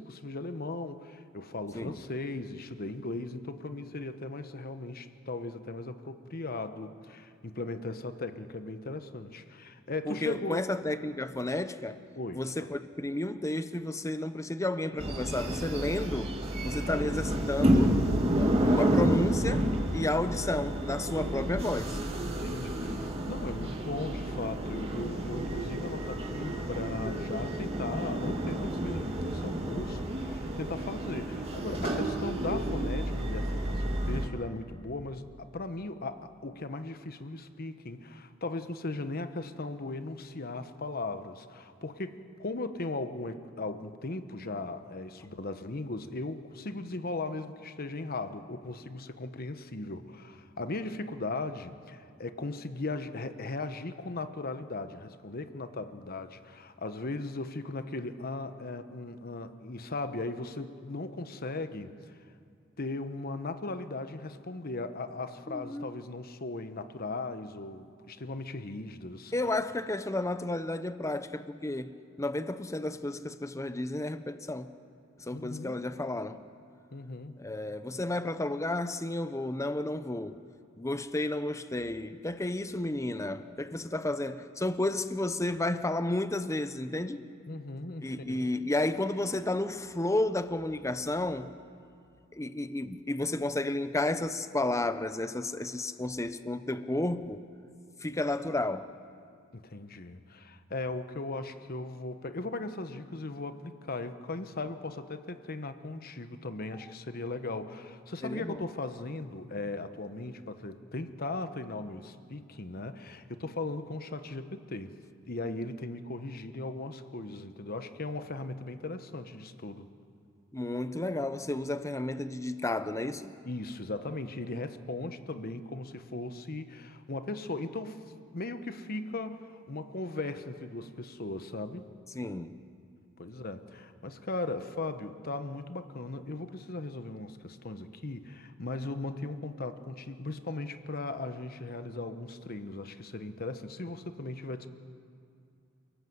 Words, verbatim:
cursinho de alemão, eu falo Sim. francês, estudei inglês, então para mim seria até mais, realmente, talvez até mais apropriado implementar essa técnica, é bem interessante. É, Porque chegou... com essa técnica fonética, Oi. você pode imprimir um texto e você não precisa de alguém para conversar. Você lendo, você está ali exercitando a pronúncia e a audição na sua própria voz. Não, é muito bom, de fato. Eu, eu inclusive, anotar aqui para já tentar, não ter curso, tentar fazer. A questão da fonética e essa texto, ela é muito boa, mas para mim a, a, o que é mais difícil no speaking talvez não seja nem a questão do enunciar as palavras, porque como eu tenho algum, algum tempo já é, estudando as línguas, eu consigo desenrolar mesmo que esteja errado, eu consigo ser compreensível. A minha dificuldade é conseguir agi, reagir com naturalidade, responder com naturalidade. Às vezes eu fico naquele ah, é, um, ah, e sabe, aí você não consegue ter uma naturalidade em responder. As frases talvez não soem naturais ou extremamente rígidas. Eu acho que a questão da naturalidade é prática, porque noventa por cento das coisas que as pessoas dizem é repetição. São coisas que elas já falaram. Uhum. É, você vai para tal lugar? Sim, eu vou. Não, eu não vou. Gostei, não gostei. O que é, que é isso, menina? O que é que você está fazendo? São coisas que você vai falar muitas vezes, entende? Uhum, e, e, e aí, quando você está no flow da comunicação... E, e, e você consegue linkar essas palavras, essas, esses conceitos com o teu corpo, fica natural. Entendi. É o que eu acho que eu vou pegar. Eu vou pegar essas dicas e vou aplicar. Eu, quem sabe eu posso até ter, treinar contigo também, acho que seria legal. Você sabe o que, é que eu estou fazendo é, atualmente para tentar treinar o meu speaking, né? Eu estou falando com o ChatGPT. E aí ele tem me corrigido em algumas coisas, entendeu? Acho que é uma ferramenta bem interessante de estudo. Muito legal, você usa a ferramenta de ditado, não é isso? Isso, exatamente. Ele responde também como se fosse uma pessoa. Então, meio que fica uma conversa entre duas pessoas, sabe? Sim. Pois é. Mas, cara, Fábio, tá muito bacana. Eu vou precisar resolver umas questões aqui, mas eu mantenho um contato contigo, principalmente para a gente realizar alguns treinos. Acho que seria interessante. Se você também tiver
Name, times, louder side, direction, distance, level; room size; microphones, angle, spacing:
voice 1, 0.0-10.6 12.1-12.7 22.2-62.2 62.8-69.3 75.3-75.7 76.9-77.5 87.5-88.5 99.5-114.9 115.3-119.9 123.4-128.0 128.3-131.9 133.2-144.7, left 2 dB, 45° left, 1.1 m, -38 dB
voice 2, 10.1-12.0 12.3-18.0 18.3-22.0 65.5-65.9 69.3-74.7 75.2-76.4 77.4-80.4 80.8-87.3 88.0-91.5 92.3-97.4 98.0-98.9 108.2-108.6 120.5-123.3 132.1-132.6, left 2 dB, 15° left, 0.8 m, -32 dB
london-aldgate-east-tube-station-train-arrives-and-departs, 15.0-34.3, right 1 dB, 30° right, 2.2 m, -30 dB
28.5 x 18.0 x 7.9 m
head